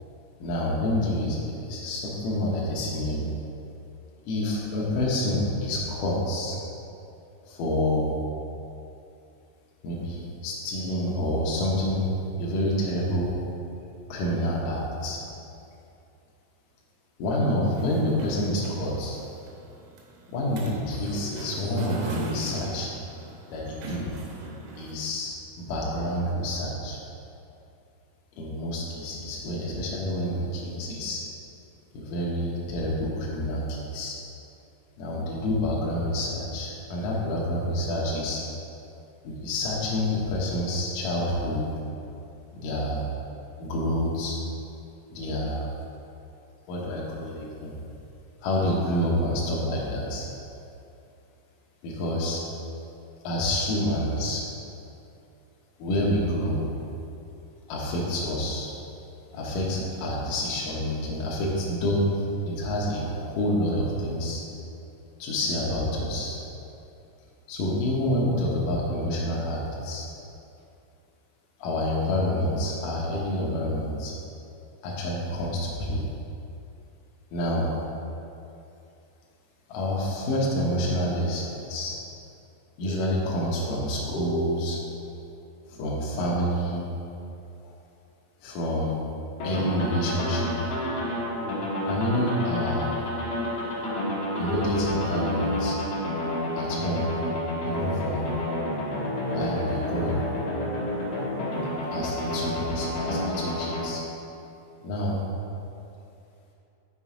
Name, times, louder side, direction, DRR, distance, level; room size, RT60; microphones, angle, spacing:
voice 1, 0.4-3.3 4.3-6.6 7.5-8.1 9.8-12.0 12.4-13.3 14.1-15.2 17.2-19.2 20.3-22.9 23.5-24.1 24.8-25.3 25.7-27.0 28.4-31.2 31.9-34.2 35.0-38.4 39.2-41.7 42.5-43.0 43.6-44.4 45.1-45.7 46.7-47.7 48.4-50.3 51.8-52.4 53.2-54.4 55.8-56.6 57.7-58.7 59.3-64.4 65.2-66.4 67.5-70.1 71.6-74.1 74.8-76.1 77.3-77.7 79.7-81.9 82.8-84.8 85.7-86.9 87.6-87.7 88.4-89.0 89.4-90.6 91.8-92.9 94.3-95.8 96.6-97.1 97.6-98.2 99.3-100.2 101.5-101.6 101.9-104.0 104.8-105.2, left 1 dB, 90° left, -4 dB, 1.9 m, -28 dB
sound 1, 17.7-24.9, right 2 dB, 85° right, 3.3 m, -40 dB
sound 2, 89.4-103.8, left 1 dB, 65° left, 1.9 m, -30 dB
6.1 x 5.7 x 4.8 m, 2.7 s
omnidirectional pair, 5.2 m